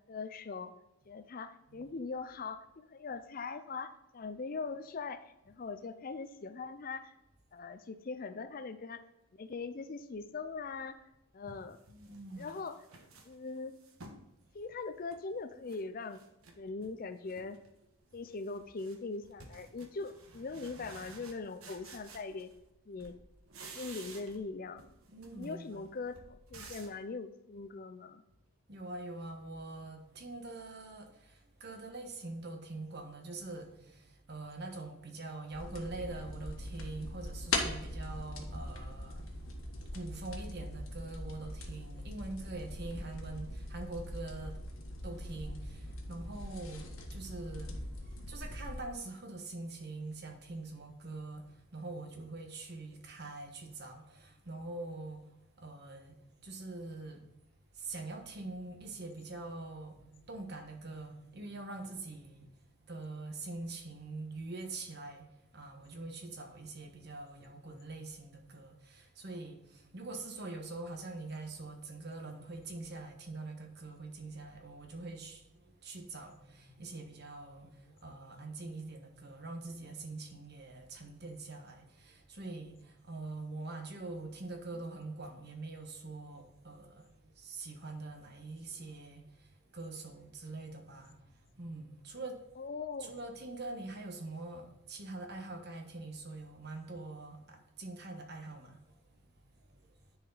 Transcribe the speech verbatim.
歌手，觉得他人品又好，又很有才华，长得又帅，然后我就开始喜欢他，呃，去听很多他的歌。那个人就是许嵩啊，嗯，然后嗯，听他的歌真的可以让人感觉心情都平静下来。你就你能明白吗？就那种偶像带给你心灵的力量。你有什么歌推荐吗？你有听歌吗？有啊有啊，我听的歌的类型都挺广的，就是呃那种比较摇滚类的我都听，或者是比较呃古风一点的歌我都听，英文歌也听，韩文韩国歌都听，然后就是就是看当时候的心情想听什么歌，然后我就会去开去找，然后呃就是想要听一些比较动感的歌，因为要让自己的心情愉悦起来啊，我就会去找一些比较摇滚类型的歌。所以如果是说有时候好像你刚才说整个人会静下来，听到那个歌会静下来，我我就会去去找一些比较呃安静一点的歌，让自己的心情也沉淀下来。所以呃我啊就听的歌都很广，也没有说呃喜欢的哪一些歌手之类的吧。嗯，除了、oh. 除了听歌，你还有什么其他的爱好？刚才听你说有蛮多静态的爱好吗？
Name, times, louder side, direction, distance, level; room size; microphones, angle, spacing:
voice 1, 0.1-0.7 1.1-7.1 7.5-9.0 9.4-11.0 11.3-11.8 12.4-12.8 13.3-13.7 14.5-16.2 16.6-17.6 18.1-22.5 22.9-23.1 23.7-24.9 25.4-28.2 92.6-93.1, left 4 dB, 40° left, 0.5 m, -41 dB
sound 1, 10.8-10.9 11.5-14.3 14.7-15.8 16.1-16.9 17.3-17.7 18.0-22.7 23.0-24.5 24.8-27.0, right 3 dB, 75° right, 1.3 m, -53 dB
voice 2, 11.9-12.5 25.1-25.9 28.7-39.6 39.9-44.6 45.0-47.7 48.0-56.2 56.4-57.2 57.7-62.5 62.9-65.2 65.5-87.1 87.4-92.4 93.0-99.2 99.7-99.8, right 2 dB, 50° right, 1.3 m, -44 dB
sound 2, 35.5-48.8, left 2 dB, 65° left, 1.4 m, -41 dB
9.9 x 4.9 x 4.0 m
head